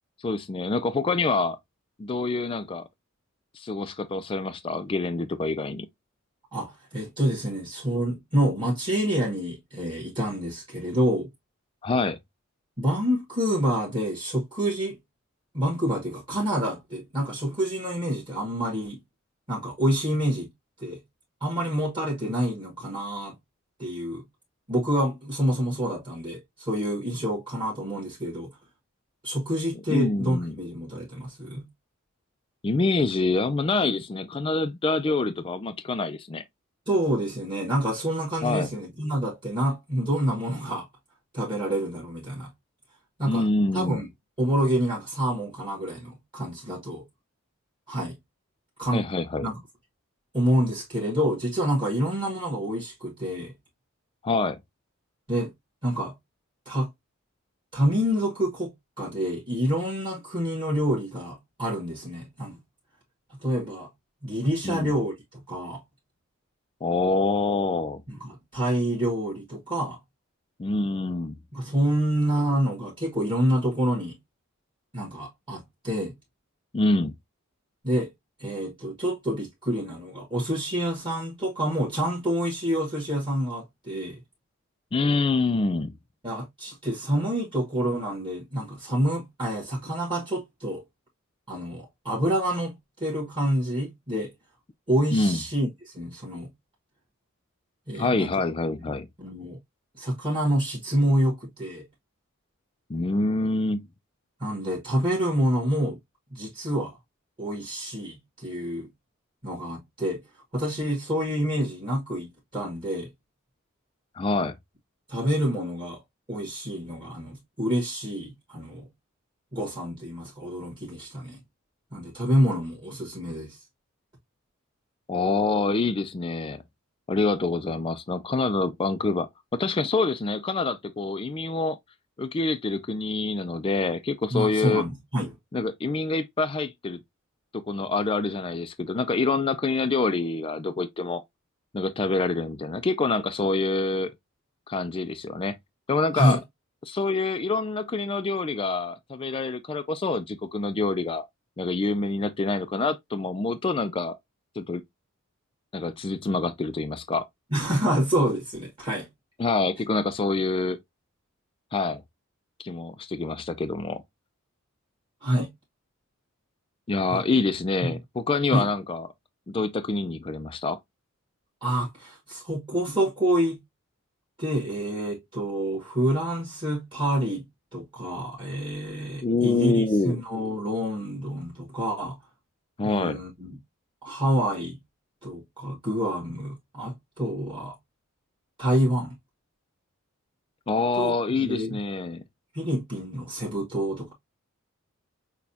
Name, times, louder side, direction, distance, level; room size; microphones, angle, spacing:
voice 1, 0.2-1.6 2.0-2.8 3.6-5.9 11.8-12.2 29.9-30.6 32.6-36.4 38.4-38.7 43.3-44.0 48.9-49.5 54.2-54.6 64.6-64.9 66.8-68.0 70.6-71.3 76.7-77.1 84.9-85.9 95.1-95.4 98.0-99.1 102.9-103.9 114.2-114.5 125.1-126.6 127.1-131.8 132.2-134.8 135.5-137.0 137.5-141.2 141.7-144.1 144.7-145.6 145.9-146.4 146.9-151.2 151.6-154.1 154.6-154.8 155.7-157.3 159.4-160.8 161.7-162.0 162.6-164.0 166.9-169.1 169.5-170.8 179.2-180.2 182.8-183.2 190.7-192.2, left 3 dB, 25° left, 0.3 m, -26 dB
voice 2, 6.5-11.3 12.8-15.0 15.5-19.0 19.5-20.5 20.8-21.0 21.4-23.3 23.8-24.2 24.7-28.5 29.2-31.6 36.9-40.9 41.3-42.5 43.2-43.5 43.7-44.1 44.4-47.0 47.9-48.2 48.8-49.1 49.4-49.6 50.3-53.5 55.3-55.5 55.8-56.1 56.6-56.9 57.7-58.7 59.0-62.6 63.3-63.9 64.2-65.8 68.1-70.0 71.5-74.2 74.9-76.1 77.8-78.1 78.4-84.2 86.2-90.8 91.5-94.3 94.9-96.5 97.9-98.4 98.8-98.9 99.2-99.6 100.0-101.9 104.4-106.0 106.3-107.0 107.4-108.9 109.4-110.2 110.5-113.1 115.1-116.0 116.3-118.8 119.5-121.4 121.9-123.6 134.3-135.3 146.1-146.4 157.5-159.1 165.2-165.5 167.1-167.2 167.8-167.9 168.5-168.7 171.6-173.6 174.4-177.4 177.7-182.2 182.8-183.6 184.0-184.8 185.2-187.7 188.6-189.1 191.0-191.1 191.4-191.8 192.5-194.1, equal, 20° right, 1.3 m, -27 dB
6.1 x 2.3 x 2.6 m
head